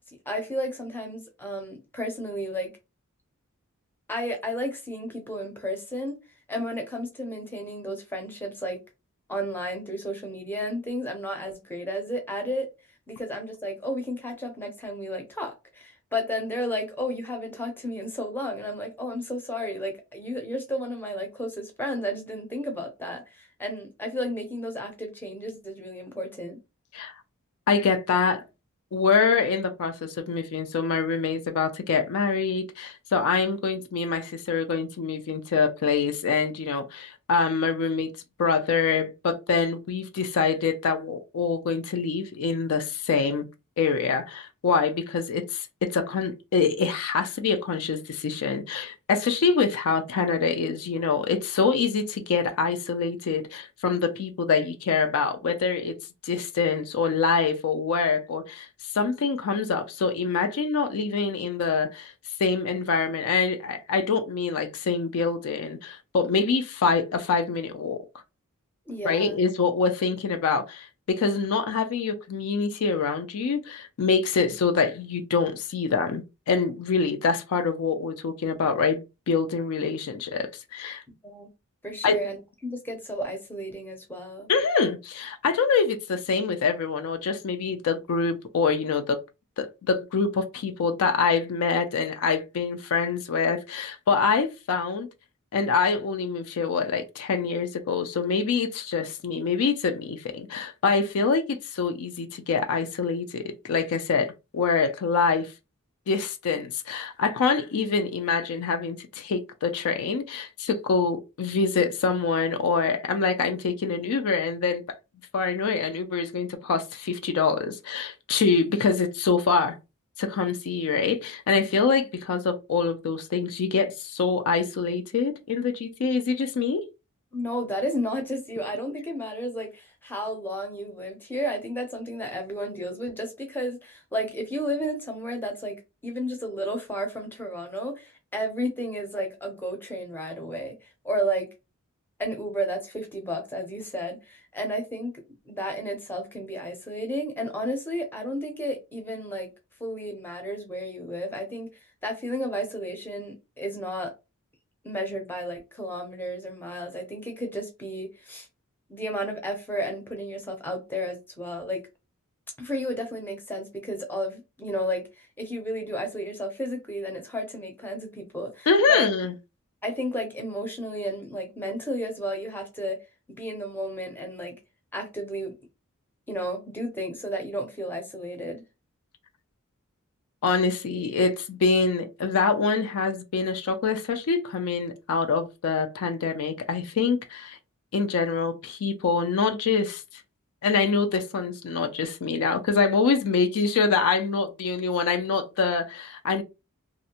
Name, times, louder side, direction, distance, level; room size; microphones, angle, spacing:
voice 1, 0.3-2.7 4.1-6.2 6.5-8.8 9.3-12.7 13.1-26.6 68.9-69.4 81.2-81.5 81.8-84.5 127.3-135.8 136.0-141.5 142.2-149.5 149.8-151.7 152.0-154.1 154.8-158.5 158.9-161.8 162.6-169.1 169.8-173.0 173.3-174.6 174.9-175.5 176.3-178.6, equal, 10° left, 0.5 m, -32 dB
voice 2, 27.7-28.4 28.9-38.1 38.4-43.5 43.8-55.9 56.2-58.7 58.9-62.1 62.4-68.0 69.0-81.0 82.0-82.2 84.5-89.2 89.6-95.1 95.5-105.5 106.1-114.8 115.3-119.8 120.2-126.9 168.7-169.3 180.4-187.6 187.9-190.0 190.6-196.4, left 5 dB, 75° left, 0.4 m, -25 dB
2.5 x 2.0 x 2.8 m
head